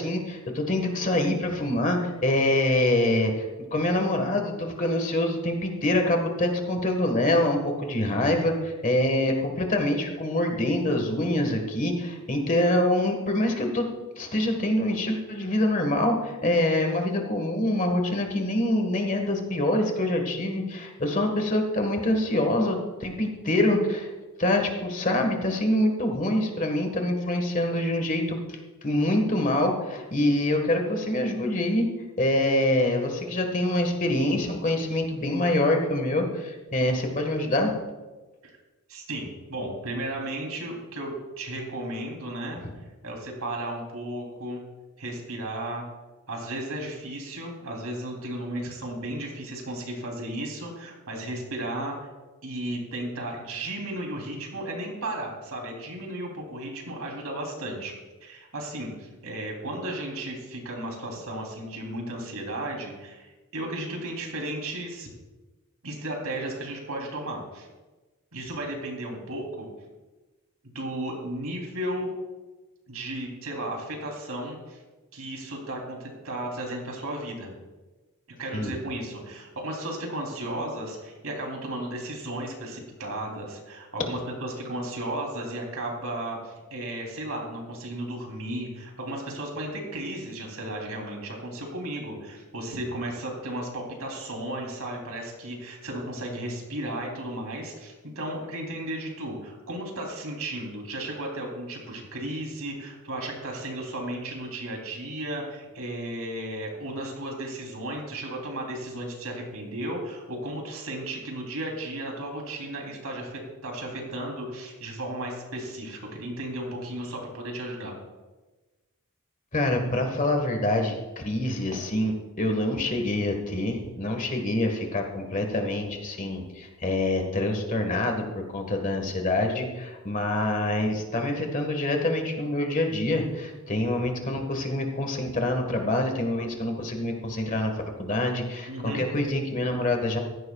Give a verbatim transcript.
assim, eu tô tendo que sair pra fumar, é... com a minha namorada, eu tô ficando ansioso o tempo inteiro, acabo até descontando nela um pouco de raiva, é... completamente fico mordendo as unhas aqui. Então, por mais que eu tô esteja tendo um estilo de vida normal, é, uma vida comum, uma rotina que nem, nem é das piores que eu já tive. Eu sou uma pessoa que tá muito ansiosa o tempo inteiro, tá, tipo, sabe, tá sendo muito ruim isso pra mim, tá me influenciando de um jeito muito mal, e eu quero que você me ajude aí. É, você que já tem uma experiência, um conhecimento bem maior que o meu, é, você pode me ajudar? Sim. Bom, primeiramente, o que eu te recomendo, né, é você parar um pouco, respirar. Às vezes é difícil, às vezes eu tenho momentos que são bem difíceis conseguir fazer isso, mas respirar e tentar diminuir o ritmo é nem parar, sabe? É diminuir um pouco o ritmo ajuda bastante. Assim, é, quando a gente fica numa situação assim de muita ansiedade, eu acredito que tem diferentes estratégias que a gente pode tomar. Isso vai depender um pouco do nível de, sei lá, afetação que isso está tá trazendo para sua vida. Eu quero dizer com Hum. isso, algumas pessoas ficam ansiosas e acabam tomando decisões precipitadas. Algumas pessoas ficam ansiosas e acabam, é, sei lá, não conseguindo dormir. Algumas pessoas podem ter crises de ansiedade realmente. Já aconteceu comigo. Você começa a ter umas palpitações, sabe? Parece que você não consegue respirar e tudo mais. Então, eu queria entender de tu, como tu tá se sentindo? Já chegou a ter algum tipo de crise? Tu acha que tá sendo somente no dia a dia? É, ou nas tuas decisões? Tu chegou a tomar decisões que te arrependeu? Ou como tu sente que no dia a dia, na tua rotina, isso está te afe- tá te afetando de forma mais específica? Eu queria entender um pouquinho só para poder te ajudar. Cara, pra falar a verdade, crise assim, eu não cheguei a ter, não cheguei a ficar completamente assim, é, transtornado por conta da ansiedade, mas tá me afetando diretamente no meu dia a dia. Tem momentos que eu não consigo me concentrar no trabalho, tem momentos que eu não consigo me concentrar na faculdade, qualquer Uhum. coisinha que minha namorada já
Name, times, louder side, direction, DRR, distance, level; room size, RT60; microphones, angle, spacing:
voice 1, 0.0-3.4 3.7-13.8 14.2-24.1 24.4-28.6 28.8-31.9 32.2-37.7 78.5-78.7 119.5-122.1 122.4-137.7 138.0-140.2, left 1 dB, 35° left, 4 dB, 1.5 m, -25 dB
voice 2, 38.9-42.6 43.0-44.6 45.0-45.8 46.3-52.1 52.4-57.9 58.2-65.1 65.8-67.7 68.3-69.7 70.7-72.1 72.9-74.8 75.1-77.5 78.4-117.9 138.7-139.0, right 1 dB, 80° right, 0 dB, 3.3 m, -34 dB
15.5 x 14.5 x 2.4 m, 1.2 s
head